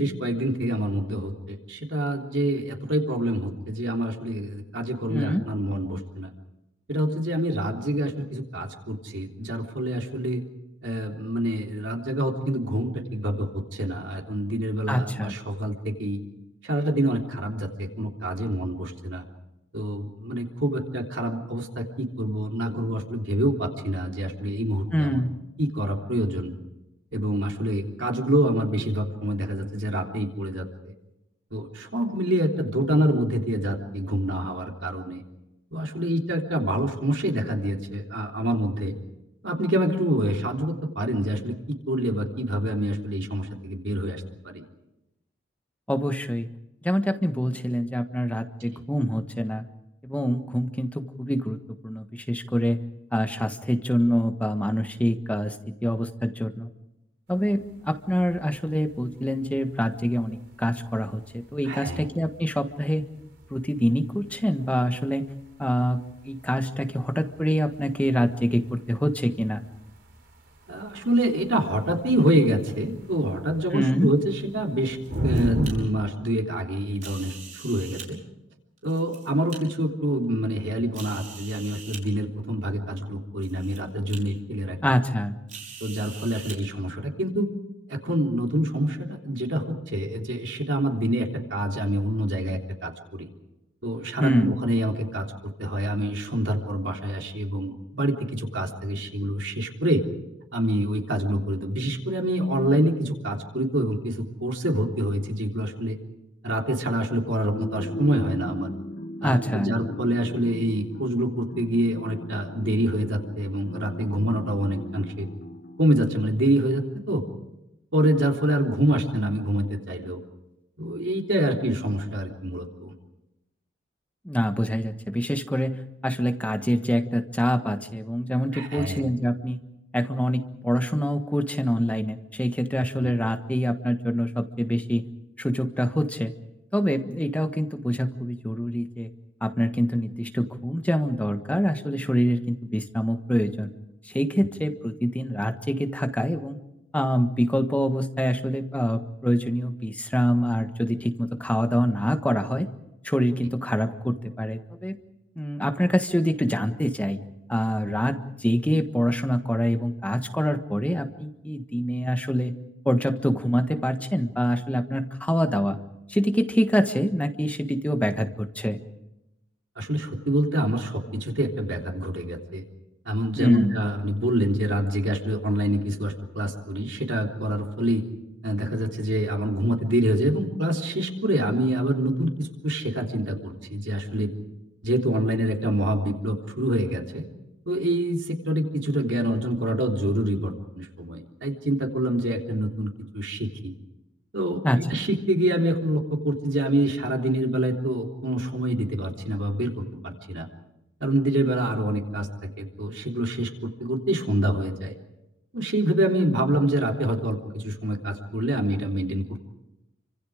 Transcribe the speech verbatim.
বেশ কয়েকদিন থেকে আমার মধ্যে হচ্ছে। সেটা যে এতটাই প্রবলেম হচ্ছে যে আমার আসলে কাজে কর্মে হুম। এখন আর মন বসছে না। এটা হচ্ছে যে আমি রাত জেগে আসলে কিছু কাজ করছি। যার ফলে আসলে অ্যা মানে রাত জাগা হচ্ছে কিন্তু ঘুমটা ঠিকভাবে হচ্ছে না। এখন দিনের বেলা আচ্ছা। বা সকাল থেকেই সারাটা দিন অনেক খারাপ যাচ্ছে। কোন কাজে মন বসছে না। তো মানে খুব একটা খারাপ অবস্থা। কি করব না করব আসলে ভেবেও পাচ্ছি না যে আসলে এই মুহূর্তে আমার হুম। কি করা প্রয়োজন? এবং আসলে কাজগুলোও আমার বেশিরভাগ সময় দেখা যাচ্ছে যে রাতেই পড়ে যাচ্ছে। তো সব মিলিয়ে একটা দোটানার মধ্যে দিয়ে যাচ্ছি ঘুম না হওয়ার কারণে। তো আসলে এইটা একটা ভালো সমস্যাই দেখা দিয়েছে আ আমার মধ্যে। তো আপনি কি আমাকে একটু এ সাহায্য করতে পারেন যে আসলে কি করলে বা কিভাবে আমি আসলে এই সমস্যা থেকে বের হয়ে আসতে পারি? অবশ্যই। যেমনটি আপনি বলছিলেন যে আপনার রাত্রে জি। ঘুম হচ্ছে না এবং ঘুম কিন্তু খুবই গুরুত্বপূর্ণ। বিশেষ করে আ স্বাস্থ্যের জন্য বা মানসিক আ স্থিতি অবস্থার জন্য। তবে আপনার আসলে বলছিলেন যে রাত জেগে অনেক কাজ করা হচ্ছে। তো এই কাজটা হ্যাঁ। কি আপনি সপ্তাহে প্রতিদিনই করছেন? বা আসলে আ এই কাজটা কি হঠাৎ করেই আপনাকে রাত জেগে করতে হচ্ছে কিনা? আ আসলে এটা হঠাৎই হয়ে গেছে। তো হঠাৎ যখন হুম। শুরু হয়েছে সেটা বেশ অ্যা মাস দুই এক আগেই এই ধরনের শুরু হয়ে গেছে। তো আমারও কিছু একটু মানে হেয়ালিপনা আছে যে আমি আসলে দিনের প্রথম ভাগে কাজগুলো করি না। আমি রাতের জন্যই ফেলে রাখি। আচ্ছা। তো যার ফলে আসলে এই সমস্যাটা। কিন্তু এখন নতুন সমস্যাটা যেটা হচ্ছে যে সেটা আমার দিনে একটা কাজ আমি অন্য জায়গায় একটা কাজ করি। তো হুম। সারাদিন ওখানেই আমাকে কাজ করতে হয়। আমি সন্ধ্যার পর বাসায় আসি এবং বাড়িতে কিছু কাজ থাকে সেগুলো শেষ করে আমি ওই কাজগুলো করি। তো বিশেষ করে আমি অনলাইনে কিছু কাজ করি তো এবং কিছু কোর্সে ভর্তি হয়েছি যেগুলো আসলে রাতে ছাড়া আসলে করার মতো আর সময় হয় না আমার। আ তো আচ্ছা। যার ফলে আসলে এই কোর্সগুলো করতে গিয়ে অনেকটা দেরি হয়ে যাচ্ছে এবং রাতে ঘুমানোটাও অনেকাংশে কমে যাচ্ছে। মানে দেরি হয়ে যাচ্ছে তো। পরে যার ফলে আর ঘুম আসছে না আমি ঘুমাইতে চাইলেও। তো এইটাই আরকি সমস্যা আরকি মূলত। না, বোঝাই যাচ্ছে। বিশেষ করে আসলে কাজের যে একটা চাপ আছে এবং যেমনটি হ্যাঁ, বলছিলেন যে আপনি এখন অনেক পড়াশোনাও করছেন অনলাইনে। সেই ক্ষেত্রে আসলে জি, রাতেই আপনার জন্য সবচেয়ে বেশি সুযোগটা হচ্ছে। তবে এটাও কিন্তু বোঝা খুবই জরুরি যে আপনার কিন্তু নির্দিষ্ট ঘুম যেমন দরকার, আসলে শরীরের কিন্তু বিশ্রামও প্রয়োজন। সেই ক্ষেত্রে প্রতিদিন রাত জেগে থাকা এবং আ বিকল্প অবস্থায় আসলে আ প্রয়োজনীয় বিশ্রাম আর যদি ঠিকমতো খাওয়া-দাওয়া না করা হয় শরীর জি। কিন্তু খারাপ করতে পারে। তবে উম আপনার কাছে যদি একটু জানতে চাই, আ রাত জেগে পড়াশোনা করা এবং কাজ করার পরে আপনি কি দিনে আসলে পর্যাপ্ত ঘুমাতে পারছেন? বা আসলে আপনার খাওয়া-দাওয়া সেটি কি ঠিক আছে নাকি সেটিতেও ব্যাঘাত ঘটছে? আসলে সত্যি বলতে আমার সবকিছুতেই একটা ব্যাঘাত ঘটে গেছে। এমন হুম, যেমনটা আপনি বললেন যে, রাত জেগে আসলে অনলাইনে কিছু আসলে ক্লাস করি। সেটা করার ফলেই অ্যা দেখা যাচ্ছে যে, আমার ঘুমাতে দেরি হয়ে যায় এবং ক্লাস শেষ করে আমি আবার নতুন কিছু একটু শেখার চিন্তা করছি যে, আসলে যেহেতু অনলাইনের একটা মহা বিপ্লব শুরু হয়ে গেছে। তো এই সেক্টরে কিছুটা জ্ঞান অর্জন করাটাও জরুরি বর্তমান সময়ে। তাই চিন্তা করলাম যে, একটা নতুন কিছু শিখি। তো আচ্ছা। এটা শিখতে গিয়ে আমি এখন লক্ষ্য করছি যে আমি সারাদিনের বেলায় তো কোনো সময় দিতে পারছি না বা বের করতে পারছি না। কারণ দিনের বেলা আরো অনেক কাজ থাকে। তো সেগুলো শেষ করতে, করতেই সন্ধ্যা হয়ে যায়। তো সেইভাবে আমি ভাবলাম যে রাতে হয়তো অল্প কিছু সময় কাজ করলে আমি এটা মেইনটেইন করতে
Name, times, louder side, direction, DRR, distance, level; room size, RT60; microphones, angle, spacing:
voice 1, 0.0-6.3 6.9-10.4 10.8-16.2 16.6-19.2 19.7-25.2 25.6-26.5 27.1-30.7 31.5-35.2 35.7-38.9 39.4-44.6 48.7-48.8 61.7-62.1 70.7-75.0 75.2-78.2 78.8-84.8 85.8-87.5 87.9-93.3 93.8-95.3 95.6-100.0 100.5-106.0 106.4-108.7 109.2-115.3 115.8-117.2 117.9-120.2 120.8-122.9 128.5-129.1 133.0-133.1 157.9-158.0 169.8-172.6 173.1-178.0 178.4-184.3 184.8-187.2 187.7-193.7 194.3-200.5 201.0-204.9 205.5-209.3, right 1 dB, 80° right, 1 dB, 3.5 m, -26 dB
voice 2, 5.1-5.4 14.9-15.4 24.9-25.4 45.9-46.5 46.8-49.6 50.0-51.6 51.8-52.8 53.1-55.6 55.8-56.7 57.3-63.0 63.5-65.3 65.6-69.6 73.7-74.1 84.8-85.4 94.2-94.5 109.2-109.8 124.2-129.6 129.9-135.0 135.4-136.3 136.7-139.1 139.4-143.7 144.0-146.6 146.9-152.7 153.0-155.0 155.4-157.2 157.5-162.5 162.8-165.8 166.1-168.8 173.4-173.8 194.6-194.8, equal, 10° left, 6 dB, 1.5 m, -25 dB
sound 1, 57.3-75.9, equal, 60° right, 4.6 m, -38 dB
Old film camera shutter, 74.8-75.7 77.0-78.1 78.8-79.6 80.2-80.3 80.9-82.0 82.9-83.0 83.4-83.8 84.1-84.2 85.5-86.6, right 7 dB, 45° right, 5.7 m, -42 dB
sound 2, 107.5-116.3, left 1 dB, 55° left, 1.4 m, -37 dB
29.0 x 25.5 x 5.0 m, 0.89 s
head